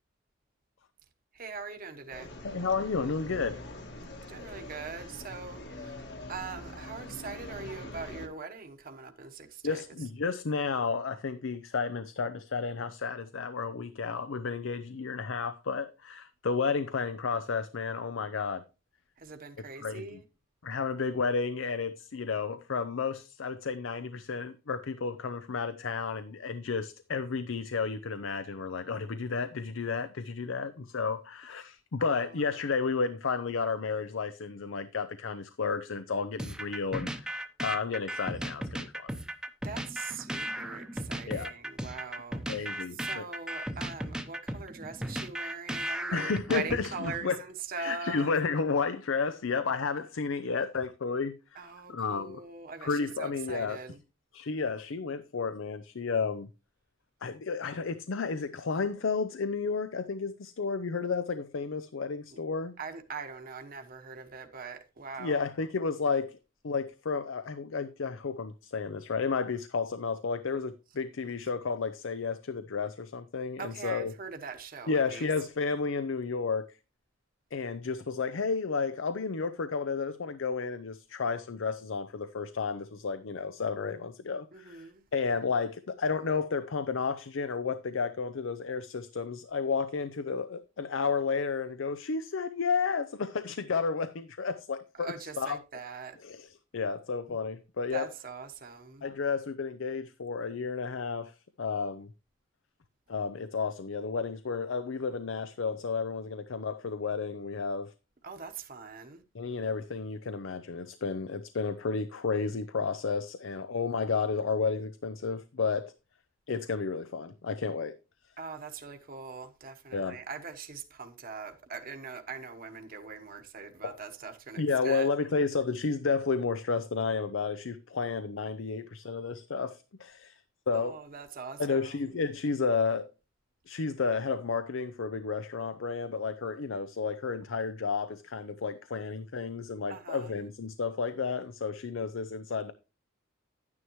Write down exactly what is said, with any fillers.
Hey, how are you doing today? Hey, how are you? I'm doing good. Doing really good. So, um, how excited are you about your wedding coming up in six Just days? just now, I think the excitement's starting to set in. How sad is that? We're a week out. We've been engaged a year and a half, but the wedding planning process, man, oh my God, Has it been it's crazy. crazy? We're having a big wedding, and it's, you know, from most, I would say ninety percent of our people coming from out of town, and and just every detail you could imagine. We're like, oh, did we do that? Did you do that? Did you do that? And so But yesterday we went and finally got our marriage license and like got the county's clerks, and it's all getting real, and uh, I'm getting excited now. It's gonna be fun. That's super Yeah, exciting. Wow. crazy. So, um, what color dress is she wearing? What are your wedding she's, colors wearing, and she's stuff? wearing a white dress. Yep, I haven't seen it yet, thankfully. Oh, Um, cool. I bet Pretty. she's so I mean, yeah, excited. she uh, she went for it, man. She um, I, I it's not. Is it Kleinfeld's in New York? I think is the store. Have you heard of that? It's like a famous wedding store. I I don't know. I never heard of it, but Yeah, I wow. think it was like like from I, I, I hope I'm saying this right. It might be called something else, but like there was a big T V show called like Say Yes to the Dress or something. And Okay, I've so heard of that show at yeah, she has least. family in New York and just was like, "Hey, like I'll be in New York for a couple of days. I just want to go in and just try some dresses on for the first time." This was like, you know, seven or eight months ago. Hmm. And like I don't know if they're pumping oxygen or what they got going through those air systems. I walk into the an hour later and it goes, "She said yes." And like she got her wedding dress like Oh, first just like stop. that. Yeah, it's so funny. But yep, That's I awesome. dress. We've been engaged for a year and a half. Um, um, it's awesome. Yeah, the weddings where uh, we live in Nashville, and so everyone's going to come up for the wedding. We have Oh, that's fun. any and everything you can imagine. It's been it's been a pretty crazy process, and oh my God, is our wedding's expensive, but it's going to be really fun. I can't wait. Oh, that's really cool. Yeah. Definitely. I bet she's pumped up. I I know I know women get way more excited about that stuff to an Yeah, well, extent. let me tell you something. She's definitely more stressed than I am about it. She's planned ninety-eight percent of this stuff. So Oh, that's I know she's awesome. and she's a she's the head of marketing for a big restaurant brand, but like her, you know, so like her entire job is kind of like planning things and like Uh-huh. events and stuff like that. And so she knows this inside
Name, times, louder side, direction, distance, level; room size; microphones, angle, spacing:
voice 1, 1.3-2.3 4.3-6.0 6.3-9.8 14.1-14.3 19.2-20.2 32.0-32.5 39.6-48.3 51.5-54.0 62.8-65.4 73.6-75.3 84.5-85.0 95.0-96.2 97.3-97.4 97.9-99.1 108.2-109.2 118.4-125.1 130.7-132.2 139.9-140.5, right 5 dB, 45° right, 1.1 m, -42 dB
sound 1, 2.1-8.3, left 2 dB, 60° left, 1.7 m, -44 dB
voice 2, 2.4-3.6 9.6-18.6 19.8-20.2 20.6-39.1 41.3-41.5 42.5-43.2 46.1-47.4 47.8-51.6 51.9-52.4 52.8-53.8 54.3-56.5 57.2-62.7 65.2-66.4 66.6-74.1 74.9-76.7 77.5-84.9 85.1-95.6 96.2-96.5 96.7-98.1 99.0-101.3 101.6-102.1 103.1-107.9 109.3-115.9 116.5-117.9 119.9-120.2 123.8-124.0 124.6-130.4 130.7-130.9 131.6-133.1 133.7-142.7, left 5 dB, 75° left, 0.6 m, -32 dB
sound 2, 36.4-47.2, right 1 dB, 5° right, 0.7 m, -36 dB
11.0 x 9.6 x 3.0 m
head